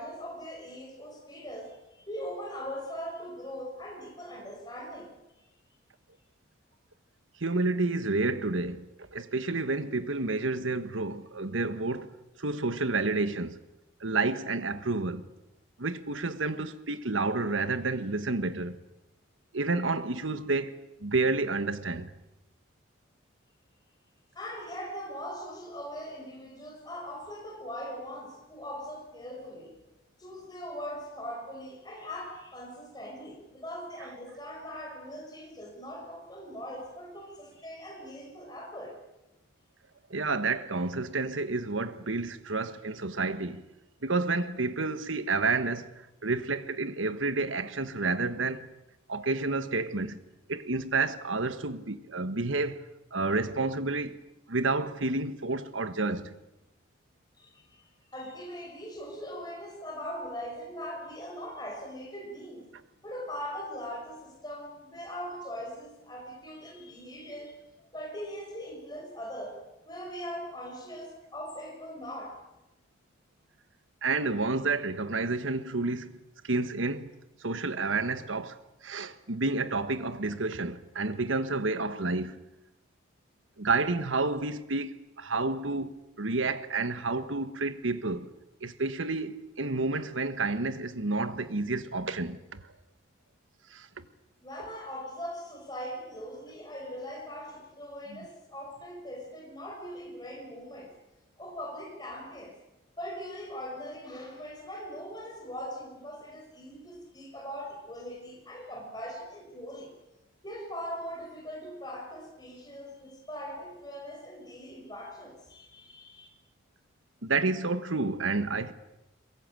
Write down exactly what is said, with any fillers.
of their age or status, we open ourselves to growth and deeper understanding. Humility is rare today, especially when people measure their growth, their worth through social validations, likes and approval, which pushes them to speak louder rather than listen better, even on issues they barely understand. And yet, the most social aware individuals are often the quiet ones who observe carefully, choose their words thoughtfully, and act consistently because they understand that real change does not come from noise but from sustained and meaningful effort. Yeah, that consistency is what builds trust in society. Because when people see awareness reflected in everyday actions rather than occasional statements, it inspires others to be, uh, behave uh, responsibly without feeling forced or judged. Ultimately, social awareness is about realizing that we are not isolated beings, but a part of larger system where our choices, attitude, and behavior continuously influence others, where we are conscious of it or not. And once that recognition truly skins in, social awareness stops being a topic of discussion and becomes a way of life, guiding how we speak, how to react, and how to treat people, especially in moments when kindness is not the easiest option. When I observe society closely, I realize that social awareness is often tested not during grand movements or public campaigns, but during ordinary movements when no one is watching because it is easy to speak about equality and compassion in theory, yet far more difficult to practice patience, respect, and fairness in daily interactions. That is so true, and I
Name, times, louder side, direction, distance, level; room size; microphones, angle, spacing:
voice 1, 0.0-5.4 24.3-29.7 30.2-39.0 57.4-57.8 58.1-62.6 63.0-67.6 67.9-69.6 69.8-72.4 94.4-100.9 101.4-102.6 103.0-109.9 110.4-116.3, equal, 20° left, 5.9 m, -41 dB
voice 2, 7.4-13.6 14.0-15.3 15.8-18.8 19.5-22.1 40.1-43.6 44.0-45.9 46.2-48.7 49.1-50.2 50.5-52.8 53.1-54.2 54.5-56.3 74.0-76.2 76.4-77.1 77.4-82.4 83.6-88.3 88.6-92.6 93.7-93.9 98.1-98.2 117.2-118.7, right 3 dB, 90° right, 1.4 m, -30 dB
22.5 x 22.0 x 9.0 m
head